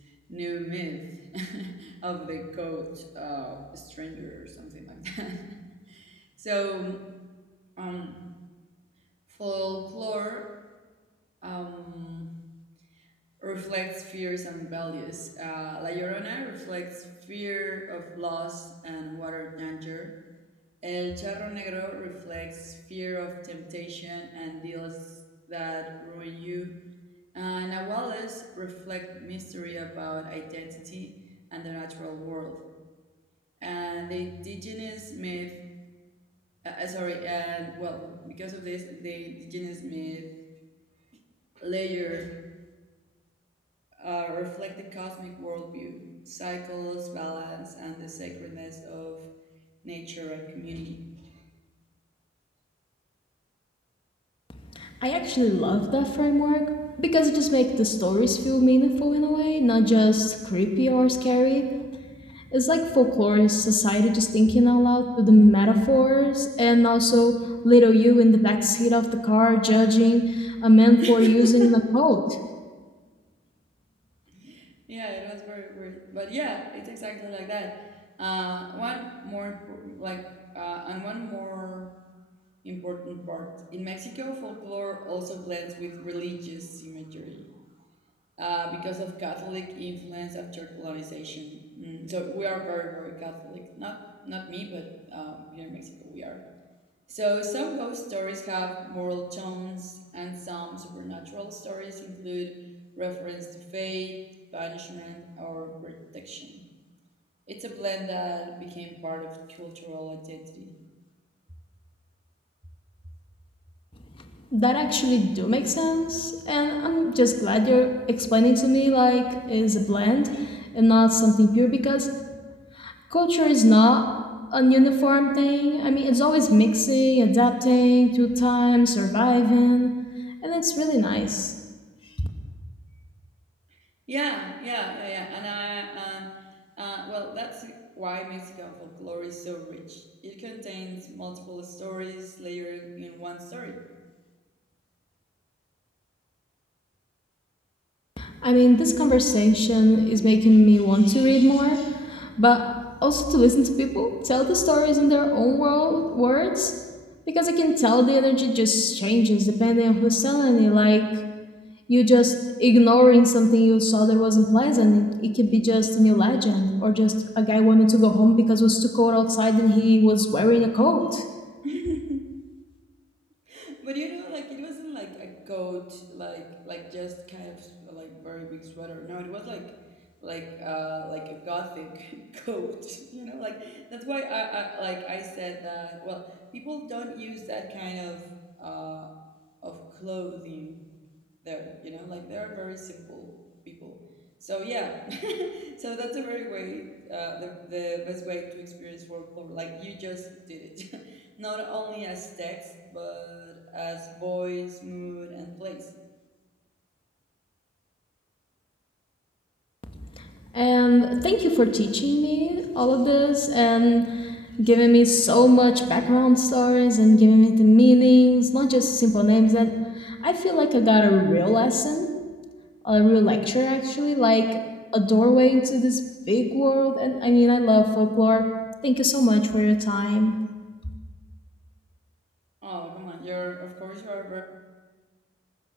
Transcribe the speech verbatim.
new myth of the goat uh, stranger or something like that. So, um, folklore um, reflects fears and values. Uh, La Llorona reflects fear of loss and water danger. El Charro Negro reflects fear of temptation and deals that ruin you. And Nahuales reflect mystery about identity and the natural world. And the indigenous myth, uh, sorry, and well, because of this, the indigenous myth layer uh, reflect the cosmic worldview, cycles, balance, and the sacredness of nature and community. I actually love that framework because it just makes the stories feel meaningful in a way, not just creepy or scary. It's like folklore is society just thinking out loud with the metaphors, and also little you in the back seat of the car judging a man for using a coat. Yeah, it was very weird, but yeah, it's exactly like that. Uh, one more like, uh, and one more important part in Mexico, folklore also blends with religious imagery uh, because of Catholic influence after colonization. Mm, so we are very, very Catholic. Not not me, but um, here in Mexico we are. So some ghost stories have moral tones, and some supernatural stories include reference to fate, punishment, or protection. It's a blend that became part of cultural identity. That actually do make sense, and I'm just glad you're explaining to me like is a blend and not something pure because culture is not a uniform thing. I mean, it's always mixing, adapting to time, surviving, and it's really nice. Yeah, yeah, yeah, yeah. And I, um, uh, well, that's why Mexican folklore is so rich. It contains multiple stories layered in one story. I mean, this conversation is making me want to read more, but also to listen to people tell the stories in their own world, words, because I can tell the energy just changes depending on who's telling it. Like, you just ignoring something you saw that wasn't pleasant. It, it could be just a new legend, or just a guy wanting to go home because it was too cold outside and he was wearing a coat. But you know, like it wasn't like a coat, like like just kind of like very big sweater. No, it was like like uh like a gothic coat. You know, like that's why I, I like I said that. Well, people don't use that kind of uh of clothing there. You know, like they're very simple people. So yeah, so that's a very way uh, the the best way to experience folklore. Like you just did it, not only as text but as voice, mood, and place. And thank you for teaching me all of this and giving me so much background stories and giving me the meanings, not just simple names. And I feel like I got a real lesson, a real lecture actually, like a doorway into this big world. And I mean, I love folklore. Thank you so much for your time. Oh, come on, you're of course you are very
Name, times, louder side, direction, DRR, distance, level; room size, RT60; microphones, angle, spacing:
voice 1, 0.3-1.1 1.3-5.6 5.9-7.0 7.8-8.2 9.3-10.5 11.4-12.3 13.4-20.1 20.8-25.0 25.5-26.7 27.3-31.1 31.5-32.6 33.6-35.6 36.6-40.3 41.6-42.4 44.0-49.3 49.8-51.0 51.3-51.4 71.0-71.8 74.3-81.9 82.6-87.5 88.4-96.4 97.1-102.6 103.0-104.2 104.5-106.6 107.5-110.7 134.1-136.5 136.8-143.8 171.6-172.3 173.5-179.7 180.2-188.2 188.6-189.1 189.6-190.8 191.4-193.3 193.7-194.0 194.4-205.9 232.6-234.4, right 1 dB, 40° right, 4 dB, 3.6 m, -35 dB
voice 2, 54.8-61.8 62.3-72.4 114.5-122.2 122.8-124.2 124.5-130.0 130.4-131.5 148.2-156.7 157.3-161.2 161.9-171.3 210.2-210.3 210.5-222.2 222.8-224.6 224.9-228.6 228.8-230.4, left 1 dB, 30° left, 5 dB, 2.5 m, -19 dB
27.0 x 25.0 x 7.4 m, 1.4 s
head